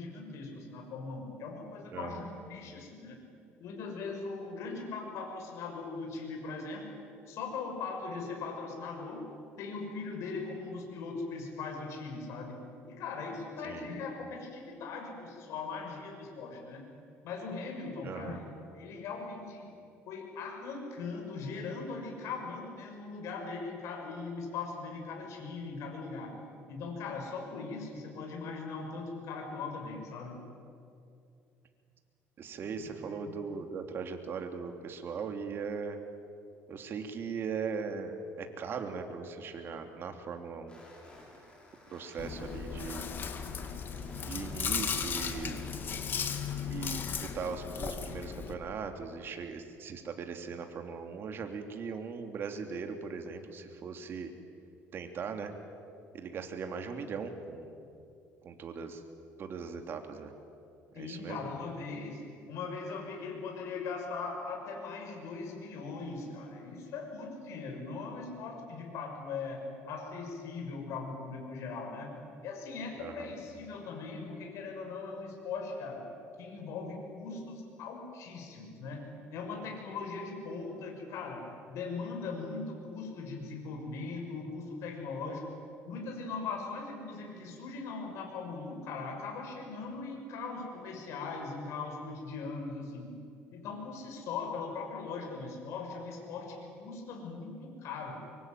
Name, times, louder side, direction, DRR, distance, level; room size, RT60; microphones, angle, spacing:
voice 1, 0.0-3.2 3.6-7.0 7.3-9.3 9.6-12.6 12.9-16.8 17.2-18.4 18.7-19.7 20.1-26.4 26.7-30.4 32.7-32.8 60.9-72.1 72.4-76.0 76.4-85.6 85.9-93.1 93.5-98.2, left 4 dB, 65° left, 1 dB, 6.2 m, -40 dB
voice 2, 1.9-2.3 13.6-13.9 18.0-18.4 32.4-36.0 36.7-40.8 41.9-43.1 44.2-45.6 46.6-54.3 54.9-55.5 56.1-57.8 58.4-59.0 59.4-60.3 60.9-61.4 73.0-73.3, right 5 dB, 45° right, 5 dB, 3.1 m, -39 dB
sound 1, 40.7-47.2, left 2 dB, 20° left, 7.6 m, -55 dB
Chewing mastication, 42.2-48.5, left 7 dB, 40° left, 2.2 m, -36 dB
24.5 x 23.5 x 9.3 m, 2.5 s
cardioid pair, 115°, 5 cm